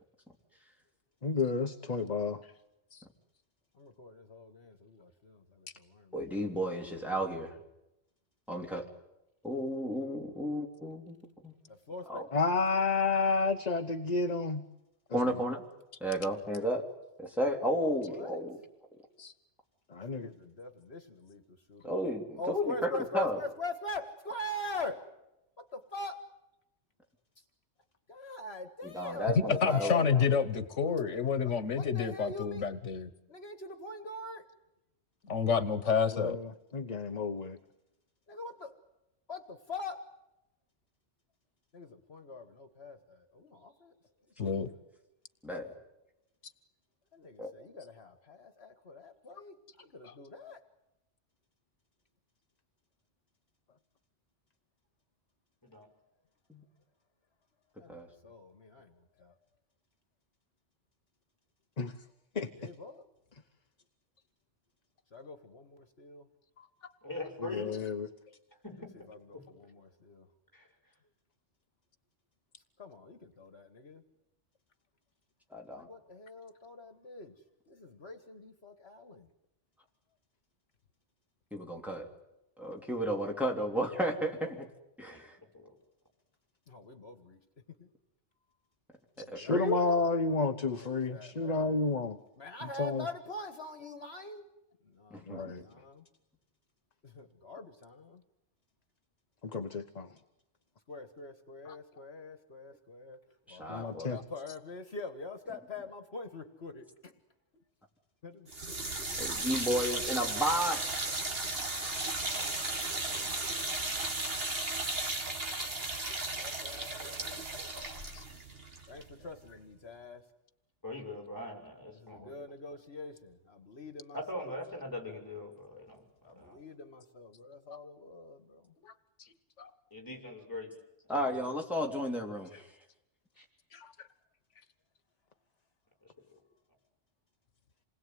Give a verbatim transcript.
I'm good. That's twenty ball. I'm recording this whole game so we watch film. Boy, these boys just out here. Oh, because. Ooh, ooh, ooh, ooh. Oh. Ah, I tried to get him. Corner, corner. There you go. Hands up. Yes, sir. Oh. oh. I knew the definition of lethal shooter. Oh, you oh, square, square, square, square, square, square, square! What the fuck? God damn. No, I'm trying to get up the court. It wasn't going to make what it there if I threw it back there. Nigga, ain't you the point guard? I don't got no pass up. Uh, that game over with. Nigga, what the, what the fuck? Nigga's a point guard with no pass up. Oh, we on offense? Look. Bad. That nigga said you got to have a pass act for that play. You could have do that. Good pass. So, me, I ain't gonna count. Hey, ball. Should I go for one more steal? Yeah, yeah. Let me see if I can go for one more steal. Come on, you can throw that, nigga. I don't. What the hell? Throw that bitch. This is Grayson D. Fuck Allen. Cuba gonna cut. Uh, Cuba don't want to cut no more. Oh, we both reached. Shoot them all you want to, Free. Shoot all you want. Man, I had thirty points on you, man. No, right. Garbage time. I'm coming to take the phone. Square, square, square, square, square, square. Shot my tenth. Purpose. Yeah, y'all stop patting my points real quick. You boys in a box. Thanks for trusting in me, Taz. Bro, you good, bro. This is good negotiation. I believed in myself. I told him, that's not that big a deal, bro. You know, I believed in myself, bro. That's all it was, bro. Your defense is great. All right, y'all. Let's all join their room.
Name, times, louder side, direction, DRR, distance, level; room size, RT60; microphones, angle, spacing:
voice 1, 1.2-2.4 12.3-14.7 15.1-15.2 19.9-20.3 36.1-36.5 36.7-37.6 61.8-61.9 62.3-62.7 67.4-68.1 89.3-92.2 92.8-93.0 95.3-95.6 99.4-100.1 103.7-104.2, left 4 dB, 35° left, 7 dB, 1.1 m, -31 dB
voice 2, 3.7-6.2 11.7-12.2 13.3-13.5 18.1-18.4 20.1-21.4 21.7-21.9 22.4-25.0 25.6-26.2 27.4-27.5 28.1-30.0 31.4-32.7 33.3-34.4 38.3-38.7 39.3-40.0 41.7-43.9 44.5-44.6 47.1-50.6 57.8-59.3 62.3-63.0 65.1-66.3 69.1-70.3 72.8-74.0 75.7-77.4 77.7-79.3 86.7-87.4 87.8-87.9 89.2-90.3 90.8-91.8 92.4-94.5 94.8-96.0 97.0-98.2 100.9-103.2 103.5-107.1 108.2-108.5 108.8-109.3 112.2-113.4 113.6-113.7 116.4-117.5 118.9-120.2 121.9-124.6 126.2-128.7, left 2 dB, 65° left, 9 dB, 1.9 m, -44 dB
voice 3, 6.1-7.5 8.5-8.9 9.4-11.2 11.4-11.5 12.1-12.2 15.1-15.6 16.0-16.8 17.2-18.6 21.8-23.4 28.8-30.2 45.4-45.7 47.4-47.5 56.5-56.6 57.9-58.1 75.5-75.9 81.5-82.1 82.6-84.7 85.0-85.4 89.3-89.8 95.1-95.5 103.5-104.1 109.2-111.2 131.1-132.7, equal, ahead, 0 dB, 3.2 m, -33 dB
voice 4, 29.3-33.1 35.2-36.4 44.4-44.7 46.4-46.5 50.0-50.1 66.6-66.7 101.6-101.8 104.1-104.2 116.7-116.8 118.1-118.2 127.7-127.8 128.8-128.9 129.2-129.3 129.6-129.7 132.5-132.6 133.7-134.1, left 6 dB, 85° left, 12 dB, 1.5 m, -30 dB
voice 5, 67.0-67.7 68.6-68.8 70.5-70.7 85.1-85.2 85.5-85.8 120.8-122.3 124.1-126.6 129.9-130.7 131.1-131.5 133.4-133.5 136.0-136.1, left 2 dB, 15° left, 2 dB, 6.2 m, -42 dB
sound 1, 108.5-119.6, right 2 dB, 55° right, 2.6 m, -35 dB
27.5 x 20.5 x 9.3 m, 0.89 s
omnidirectional pair, 1.2 m